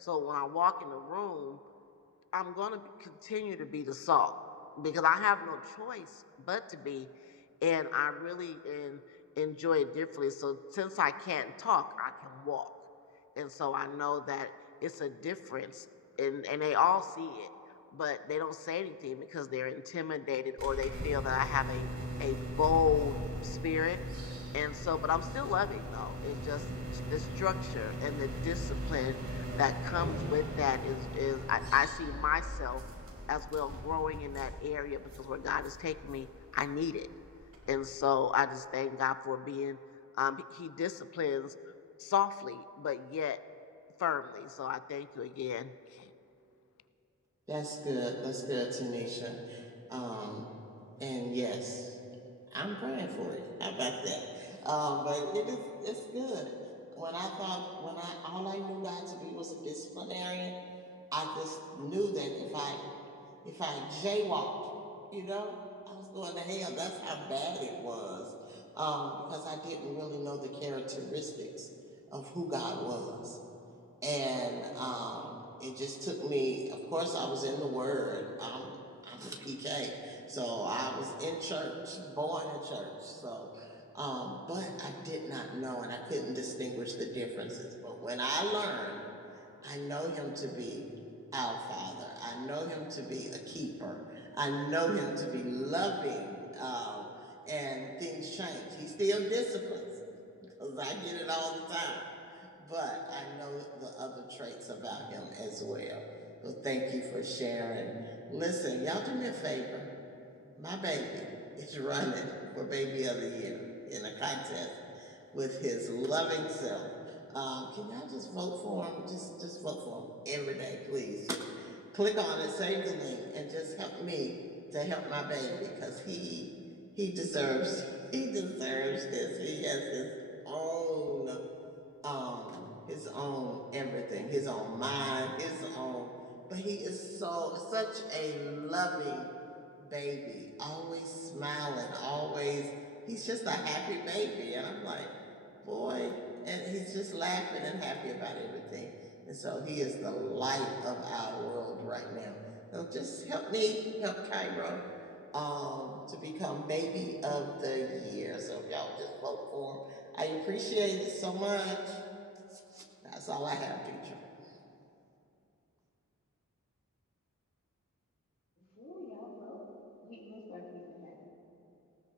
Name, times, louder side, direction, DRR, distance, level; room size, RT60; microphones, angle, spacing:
voice 1, 0.0-1.6 2.3-4.3 4.8-6.1 6.5-7.1 7.6-9.0 9.4-12.7 13.4-14.5 14.8-15.8 16.2-17.5 17.9-21.8 22.2-23.2 23.4-24.0 24.5-26.6 26.9-32.8 33.3-36.3 36.5-37.1 37.7-39.8 40.2-41.5 42.0-43.4 44.0-45.7 46.0-46.1, left 8 dB, 65° left, 17 dB, 0.3 m, -33 dB
sound 1, 20.6-37.8, right 1 dB, 65° right, 3.0 m, -40 dB
voice 2, 47.5-50.5 51.0-52.0 52.5-56.5 57.0-60.5 61.1-62.8 63.4-64.5 65.1-65.5 65.9-71.7 72.1-73.4 74.0-78.7 79.0-89.0 89.6-90.8 91.3-99.8 100.6-102.0 102.3-106.0 106.4-109.9 110.6-111.3 111.6-114.7 114.9-124.3 124.7-126.5 127.0-130.1 130.4-131.4 132.0-136.1 136.5-139.3 139.9-142.7 143.1-145.1 145.6-148.9 149.3-152.4 152.7-154.8 155.3-162.0 162.7-164.1 164.4-164.5, right 1 dB, 15° right, 0 dB, 1.4 m, -36 dB
voice 3, 168.8-169.6 170.0-171.3, left 2 dB, 40° left, -4 dB, 2.5 m, -47 dB
19.0 x 17.5 x 2.7 m, 2.8 s
head